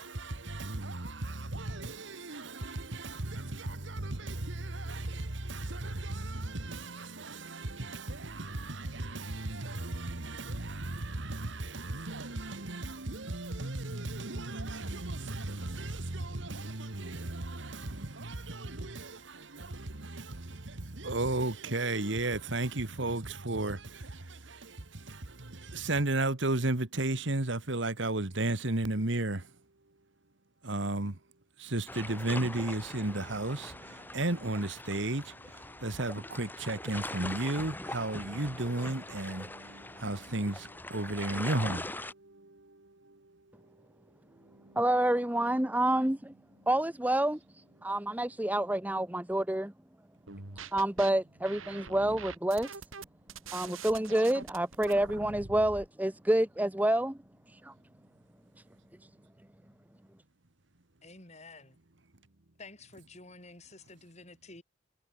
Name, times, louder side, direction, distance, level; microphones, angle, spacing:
voice 1, 0.0-29.5 30.6-31.2 31.6-43.3 44.5-44.8 45.4-45.8, right 2 dB, 65° right, 1.8 m, -35 dB
sound 1, 31.9-42.1, left 1 dB, 10° left, 2.5 m, -42 dB
voice 2, 44.8-46.3 46.7-49.7 50.7-52.8 53.5-57.2 57.5-57.7, right 1 dB, 10° right, 0.6 m, -28 dB
sound 2, 50.3-51.1 51.4-55.9, right 5 dB, 90° right, 2.8 m, -44 dB
voice 3, 61.0-61.8 62.6-64.6, left 3 dB, 35° left, 5.3 m, -51 dB
head